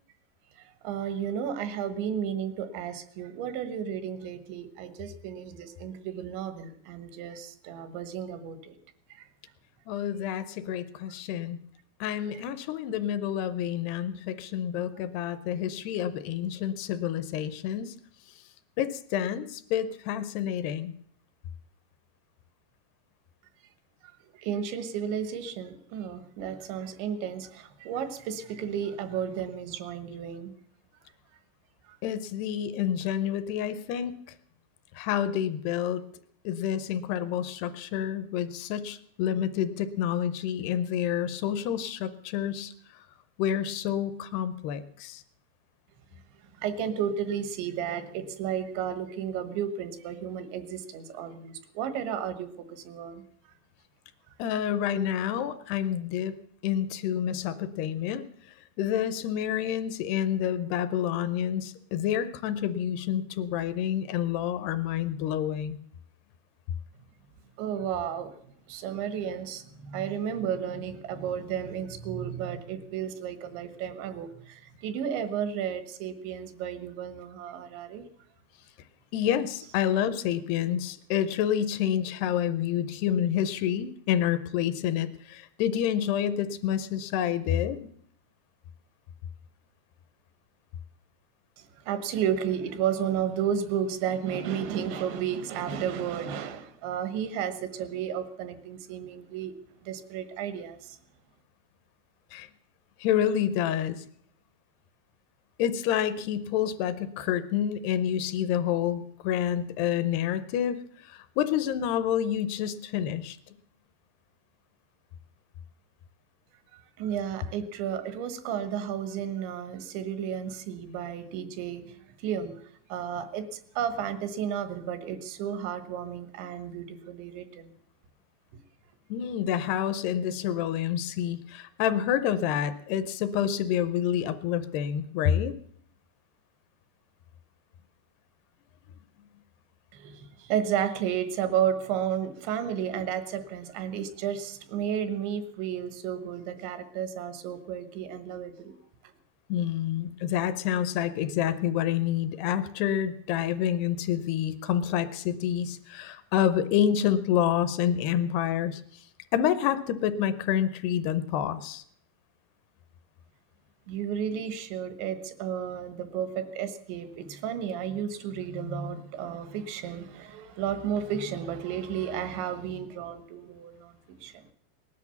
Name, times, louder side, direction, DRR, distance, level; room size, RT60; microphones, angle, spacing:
voice 1, 0.8-8.8 24.3-30.5 46.6-53.2 67.6-68.3 68.7-78.1 91.6-99.5 99.8-101.0 116.7-122.0 122.2-122.6 122.9-127.7 139.9-148.7 163.9-173.9 174.2-174.4, right 8 dB, 85° right, 10 dB, 3.6 m, -33 dB
voice 2, 9.9-11.6 12.0-17.9 18.8-20.9 32.0-34.1 35.0-36.0 36.5-42.7 43.4-45.2 54.4-56.4 56.6-58.2 58.8-65.8 79.1-87.8 102.3-102.5 103.0-104.0 105.6-110.8 111.0-113.4 129.1-135.5 149.5-158.8 159.3-161.8, left 10 dB, 80° left, 13 dB, 2.6 m, -28 dB
19.0 x 11.0 x 7.0 m, 0.64 s
omnidirectional pair, 5.0 m